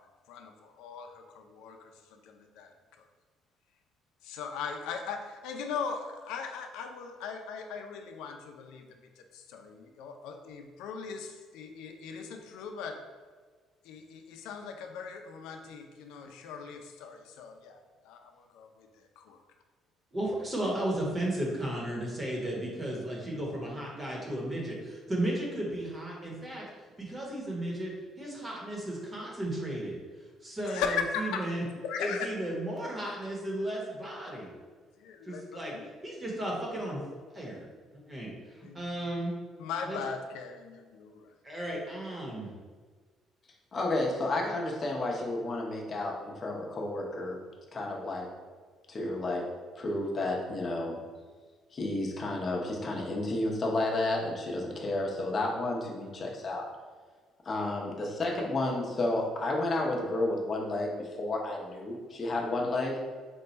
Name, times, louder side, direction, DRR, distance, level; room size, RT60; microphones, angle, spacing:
voice 1, 0.3-1.8 2.1-2.7 4.2-8.9 9.3-13.0 13.9-17.8 18.0-18.7 19.2-19.4 30.7-31.4 31.8-32.3 35.0-35.9 38.6-38.8 39.6-41.3, left 6 dB, 90° left, 4 dB, 0.4 m, -38 dB
voice 2, 20.1-26.7 27.0-30.0 30.4-31.6 32.0-34.5 35.3-35.8 36.0-37.0 37.3-37.7 37.9-39.3 39.8-40.0 41.4-42.5, right 1 dB, 20° right, -3 dB, 1.0 m, -34 dB
voice 3, 43.7-47.4 47.7-48.3 48.9-49.4 49.8-51.0 51.7-56.6 57.4-63.0, left 2 dB, 35° left, 0 dB, 0.8 m, -31 dB
4.3 x 2.2 x 4.0 m, 1.5 s
cardioid pair, 115°, 0 cm